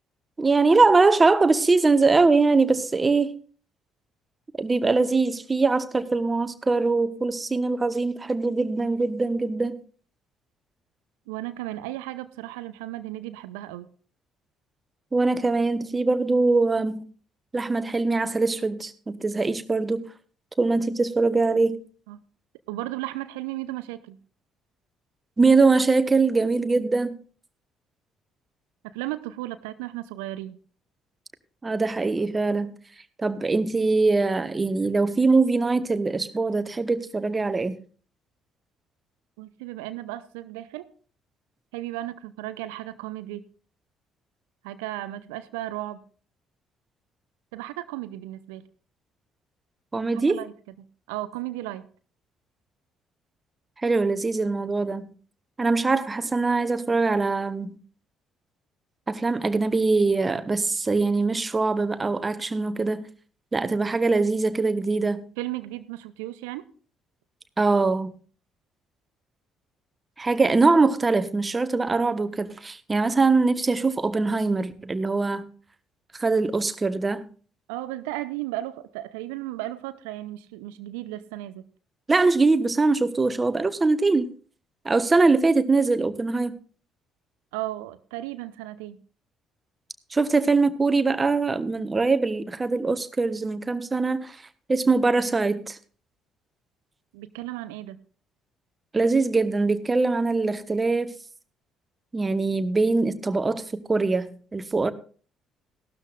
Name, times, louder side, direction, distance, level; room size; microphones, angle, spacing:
voice 1, 0.4-3.4 4.6-9.8 15.1-17.0 17.5-20.0 20.6-21.8 25.4-27.2 31.6-32.8 33.2-37.8 49.9-50.4 53.8-55.1 55.6-57.8 59.1-63.1 63.5-65.3 67.6-68.2 70.2-75.5 76.1-77.3 82.1-84.3 84.8-86.6 90.1-94.4 94.7-95.8 98.9-101.1 102.1-104.9, right 3 dB, 25° right, 1.2 m, -22 dB
voice 2, 11.3-13.9 22.1-22.2 22.7-24.2 26.7-26.8 28.9-30.6 39.4-40.9 41.7-43.4 44.6-46.0 47.5-48.6 50.3-50.5 51.1-51.9 65.4-66.7 77.7-81.6 87.5-89.0 97.1-98.0, right 16 dB, 75° right, 0.6 m, -35 dB
17.0 x 12.5 x 2.5 m
figure-of-eight pair, 50°, 0 cm